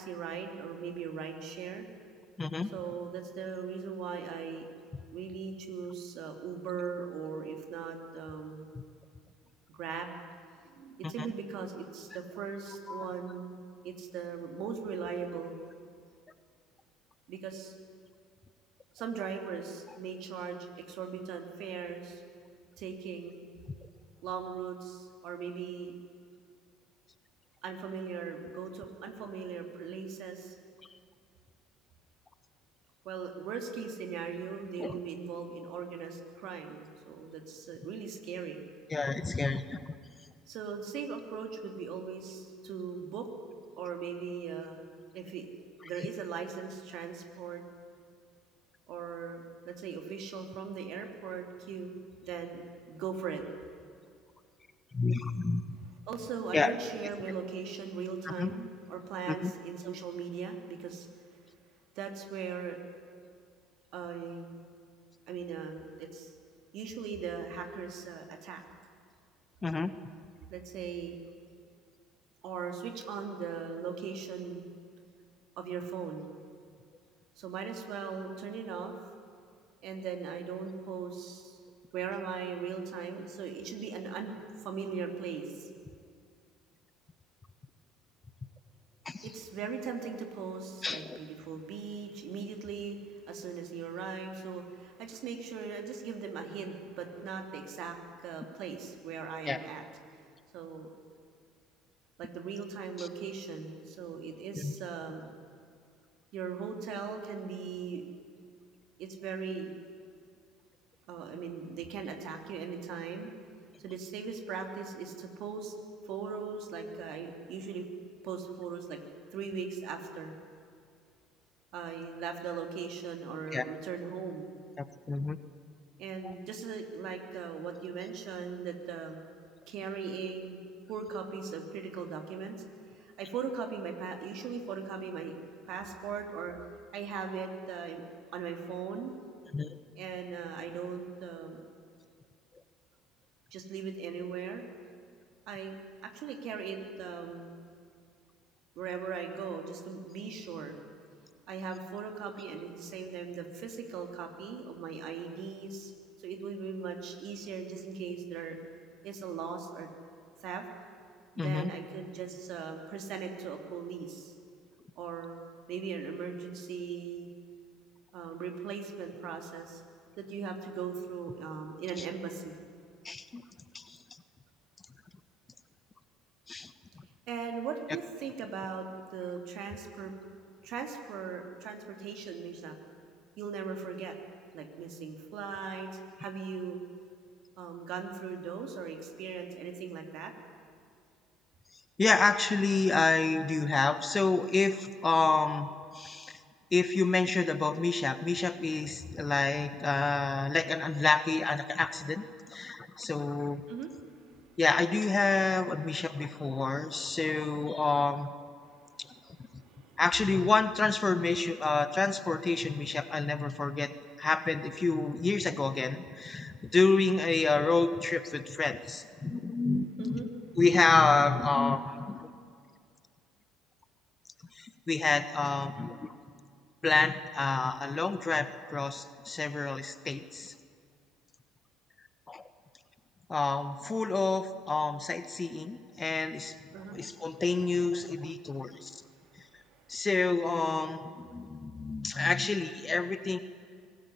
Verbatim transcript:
taxi ride or maybe a ride share. Mm-hmm. So that's the reason why I really choose uh, Uber, or if not um, Grab. It's simply Mm-hmm. because it's the first one, it's the most reliable, because some drivers may charge exorbitant fares taking long routes, or maybe unfamiliar go to unfamiliar places. Well, worst case scenario, they will be involved in organized crime. So that's uh, really scary. Yeah, it's scary. So the safe approach would be always to book, or maybe uh, if it, there is a licensed transport, or let's say official from the airport queue, then go for it. Also, I Yeah. would share my location real time Mm-hmm. or Mm-hmm. plans in social media, because that's where I, I mean, uh, it's usually the hackers uh, attack. Mm-hmm. Let's say, or switch on the location of your phone. So might as well turn it off, and then I don't post where am I real time. So it should be an unfamiliar place. It's very tempting to post like beautiful beach immediately as soon as you arrive. So I just make sure I just give them a hint, but not the exact uh, place where I am Yeah. at. So like the real time location. So it is um, your hotel can be. It's very. Uh, I mean, they can attack you anytime. So the safest practice is to post photos. Like uh, I usually post photos like three weeks after I left the location or Yeah. returned home. Mm-hmm. And just uh, like uh, what you mentioned, that uh, carrying poor copies of critical documents, I photocopy my pa- usually photocopy my passport, or I have it uh, on my phone, and uh, I don't um, just leave it anywhere. I actually carry it um, wherever I go, just to be sure. I have photocopy and at the same time the physical copy of my I Ds, so it will be much easier just in case there is a loss or theft. Then I Mm-hmm. could just uh, present it to a police, or maybe an emergency uh, replacement process that you have to go through um, in an embassy. And what do you Yep. think about the transfer, transfer, transportation, Lisa? You'll never forget, like missing flights. Have you um, gone through those or experienced anything like that? Yeah, actually, I do have. So if um if you mentioned about mishap, mishap is like uh like an unlucky uh, like an accident. So Mm-hmm. yeah, I do have a mishap before. So um actually one transformation uh transportation mishap I'll never forget happened a few years ago again during a, uh road trip with friends. Mm-hmm. We have um we had um planned uh, a long drive across several states, um, full of um, sightseeing and s- Uh-huh. spontaneous detours. So um, actually, everything.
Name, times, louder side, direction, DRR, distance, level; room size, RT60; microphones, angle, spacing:
voice 1, 0.0-1.8 2.7-4.7 5.1-8.7 9.7-10.2 10.7-13.6 13.8-15.6 17.3-17.7 18.9-20.6 20.9-22.2 22.8-23.5 24.2-25.9 27.6-30.5 33.0-38.6 40.5-43.3 43.8-44.8 45.1-45.5 45.8-47.6 48.9-51.9 52.2-53.5 56.1-61.1 61.9-62.8 63.9-64.6 65.3-66.3 66.7-68.6 70.5-71.2 72.4-74.7 75.6-76.3 77.4-78.9 79.8-81.6 81.9-85.7 89.1-98.0 98.2-99.8 100.5-100.9 102.2-105.4 106.3-108.1 109.0-109.7 111.1-113.3 113.8-115.7 116.0-117.9 118.2-119.0 119.3-120.3 121.7-124.5 126.0-129.2 129.7-130.6 130.9-132.6 133.0-135.4 135.7-136.5 136.9-138.0 138.3-139.1 139.9-141.6 143.5-144.6 145.5-145.8 146.0-147.6 148.8-150.7 151.5-155.9 156.2-158.6 159.0-159.9 160.4-160.6 161.3-164.3 165.0-165.4 165.7-167.3 168.1-169.8 170.2-172.5 177.3-180.1 180.6-182.8 183.4-184.1 184.5-185.9 186.2-186.8 187.6-190.3 203.7-204.6 209.1-210.0 216.5-216.7 220.0-220.3 236.7-237.0 238.9-239.0 239.3-240.1, right 6 dB, 60° right, 4 dB, 3.1 m, -39 dB
voice 2, 2.4-2.7 11.0-11.1 12.9-13.0 34.8-35.0 38.9-39.8 54.9-55.6 56.5-56.7 58.2-58.5 59.3-59.5 69.6-69.9 89.0-89.3 90.8-91.2 99.4-99.6 103.0-103.1 104.5-104.7 123.5-123.6 125.1-125.4 126.2-126.3 139.5-139.7 161.4-161.7 173.0-173.4 173.7-174.0 176.5-176.7 192.0-196.4 196.7-203.6 204.6-208.3 210.0-213.9 214.2-220.3 220.6-222.3 224.5-226.1 226.8-230.5 232.3-232.4 233.3-236.5 236.9-239.0 239.9-243.4, left 3 dB, 25° left, 11 dB, 1.4 m, -29 dB
24.0 x 18.5 x 9.9 m, 2.2 s
hypercardioid pair, 60°, 0 cm